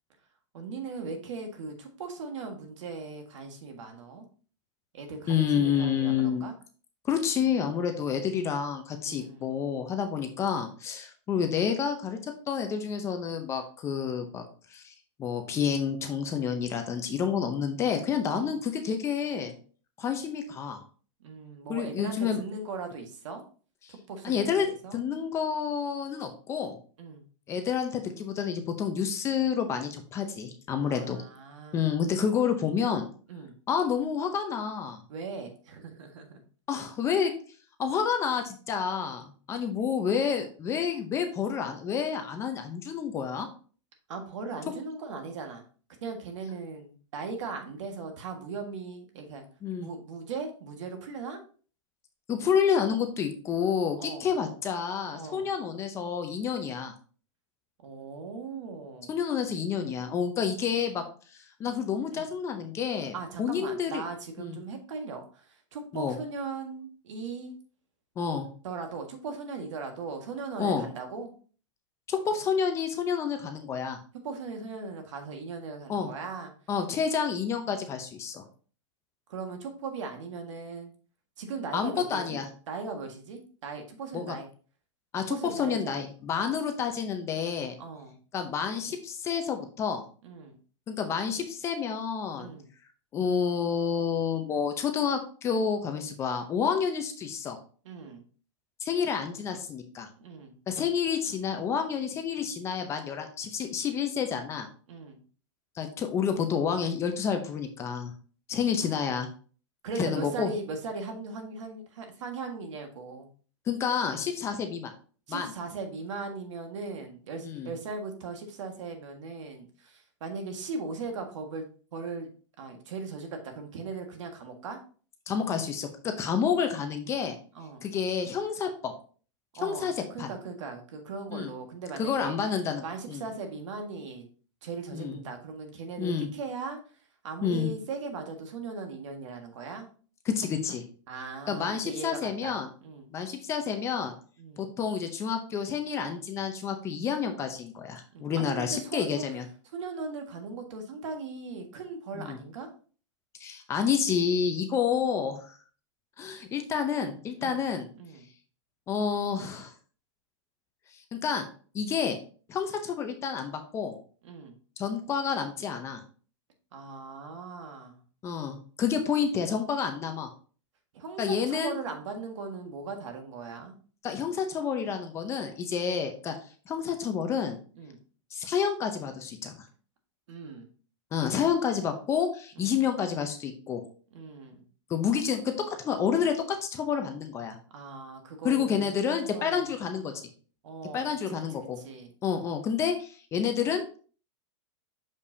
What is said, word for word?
언니는 왜 이렇게 그 촉법소년 문제에 관심이 많어? 애들 가르치는 사람이라 음, 그런가? 그렇지. 아무래도 애들이랑 같이 음, 있고 하다 보니까, 그리고 내가 가르쳤던 애들 중에서는 막 그, 막, 뭐, 비행 청소년이라든지 이런 건 없는데, 그냥 나는 그게 되게 관심이 가. 음, 뭐 그리고 애들한테 요즘에, 듣는 거라도 있어? 아니, 촉법소년에 애들한테 대해서? 듣는 거는 없고, 음, 애들한테 듣기보다는 이제 보통 뉴스로 많이 접하지. 아무래도. 아, 음, 근데 그거를 보면, 음, 아, 너무 화가 나. 왜? 왜, 아, 화가 나, 진짜. 아니, 뭐, 왜, 왜, 왜 벌을 안, 왜 안, 안 안 주는 거야? 아, 벌을 안 촉, 주는 건 아니잖아. 그냥 걔네는 나이가 안 돼서 다 무혐의, 이렇게 음, 무, 무죄? 무죄로 풀려나? 그 풀려나는 것도 있고, 어, 끽해봤자, 어, 소년원에서 이 년이야. 오. 소년원에서 이 년이야. 어, 그러니까 이게 막, 나 그걸 너무 짜증나는 게, 아, 잠깐만. 본인들이, 나 지금 음, 좀 헷갈려. 뭐, 촉법소년이더라도, 어, 촉법소년이더라도 소년원에 어, 간다고? 촉법 소년이 소년원을 가는 거야. 촉법소년이 소년원에 가서 이 년을 가는 어, 거야? 어, 최장 이 년까지 갈 수 있어. 그러면 촉법이 아니면은, 지금 나이가 아무것도 몇이지? 아니야. 나이가 몇이지? 나이, 촉법소년 뭐가? 나이, 아, 촉법소년 나이 촉법소년 지금, 나이. 만으로 따지는데, 어, 그러니까 만 십 세서부터, 응, 그러니까 만 십 세면, 응. 어, 뭐, 초등학교, 가만있어 봐. 오 학년일 수도 있어. 응, 생일을 안 지났으니까. 응, 그러니까 생일이 지나, 오 학년이 생일이 지나야 만 열한, 십일 세잖아. 응. 그러니까 초- 우리가 보통 오 학년 열두 살 부르니까 생일 지나야 그래서 되는 몇 거고. 살이, 몇 살이 한, 한, 한, 한- 상향이냐고. 그러니까 십사 세 미만. 만. 십사 세 미만이면은, 열, 음. 살부터 십사 세면은, 만약에 십오 세가 법을, 벌을, 아, 죄를 저질렀다. 그럼 걔네들 그냥 감옥 가? 감옥 갈 수 있어. 그러니까 감옥을 가는 게 어, 그게 형사법, 어. 형사재판. 그러니까, 그러니까, 그, 그런 음. 걸로. 근데 그걸 안 만약에 받는다는 만 음. 십사 세 미만이 죄를 음. 저지른다. 그러면 걔네는 음. 끽해야 음. 아무리 세게 맞아도 소년원 이 년이라는 거야? 그치, 그치. 그러니까 아, 만 이제 이해가 간다. 십사 세면 응, 만 십사 세면 응. 보통 이제 중학교 생일 안 지난 중학교 이 학년까지인 거야. 응. 아니, 우리나라 근데 쉽게 소, 소, 얘기하자면. 소년원을 가는 것도 상당히 큰 벌 음. 아닌가? 아니지. 이거 일단은 응, 일단은 응, 어 그러니까 이게 형사처벌 일단 안 받고 응. 전과가 남지 않아. 아, 어, 그게 포인트야. 전과가 안 남아. 그러니까 얘는, 형사처벌을 안 받는 거는 뭐가 다른 거야? 그러니까 형사처벌이라는 거는 이제, 그러니까 형사처벌은 응, 사형까지 받을 수 있잖아. 응, 어, 사형까지 받고 응, 이십 년까지 갈 수도 있고, 응. 그 무기징, 그 똑같은 거, 어른들의 똑같이 처벌을 받는 거야. 아, 그리고 그거를 걔네들은 이제 빨간 줄 소년원, 가는 거지. 이렇게 어, 빨간 줄 그치, 가는 그치, 거고. 그치. 어, 어. 근데 얘네들은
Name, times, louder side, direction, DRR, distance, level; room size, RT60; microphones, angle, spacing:
voice 1, 0.5-4.2 4.9-6.5 9.0-9.5 18.3-18.6 21.2-23.4 23.9-25.0 27.0-27.2 30.8-31.9 33.3-33.6 35.1-36.4 44.1-45.7 46.0-49.4 49.8-51.4 54.0-54.3 55.1-55.5 57.8-59.1 62.1-62.2 63.1-67.6 68.6-71.3 74.2-76.5 79.3-80.9 81.4-82.4 82.7-84.5 85.3-86.0 87.8-88.2 90.2-90.6 92.4-92.7 97.8-98.2 100.2-100.6 104.9-105.2 109.8-113.3 115.3-122.3 122.6-124.8 127.5-127.8 129.6-132.3 132.8-134.3 134.6-136.8 137.2-139.9 141.1-143.1 144.4-144.6 148.1-149.2 149.7-152.7 157.4-157.6 158.0-158.3 164.2-164.6 166.7-168.0 170.9-173.8 175.8-176.0 177.7-178.0 180.3-180.7 182.5-182.8 184.1-184.6 187.7-190.3 190.6-192.1, right 4 dB, 70° right, 5 dB, 1.6 m, -39 dB
voice 2, 5.3-6.5 7.0-14.4 14.7-14.9 15.2-19.5 20.0-20.8 21.7-22.4 23.9-24.0 24.2-26.7 27.5-31.2 31.7-33.0 33.7-35.0 36.7-37.3 37.8-43.5 49.6-49.9 52.3-56.9 59.1-61.0 61.3-64.0 64.4-64.6 65.9-66.2 68.2-68.5 70.6-70.9 72.1-74.0 75.9-76.1 76.7-78.4 81.7-82.5 84.1-84.4 85.1-87.8 88.3-90.0 90.9-92.5 93.1-97.6 98.8-100.1 100.7-104.7 105.8-108.1 108.5-109.3 110.0-110.5 113.7-114.9 115.3-115.5 117.4-117.7 125.3-127.4 127.8-128.9 129.6-129.9 130.2-130.3 131.3-131.5 132.0-133.2 134.9-135.2 136.0-136.3 137.4-137.7 140.3-140.8 141.5-142.7 143.1-144.1 144.6-149.4 152.1-152.4 153.4-155.6 156.2-157.9 158.9-159.7 160.9-161.5 161.7-162.2 162.5-164.0 164.8-166.0 168.2-170.3 171.2-171.7 174.0-176.4 176.7-177.6 178.3-179.6 181.1-183.8 184.9-187.6 188.4-190.1 190.9-191.8 192.2-193.8, left 7 dB, 15° left, 6 dB, 0.6 m, -29 dB
6.7 x 5.3 x 2.7 m, 0.40 s
supercardioid pair, 160°, 16 cm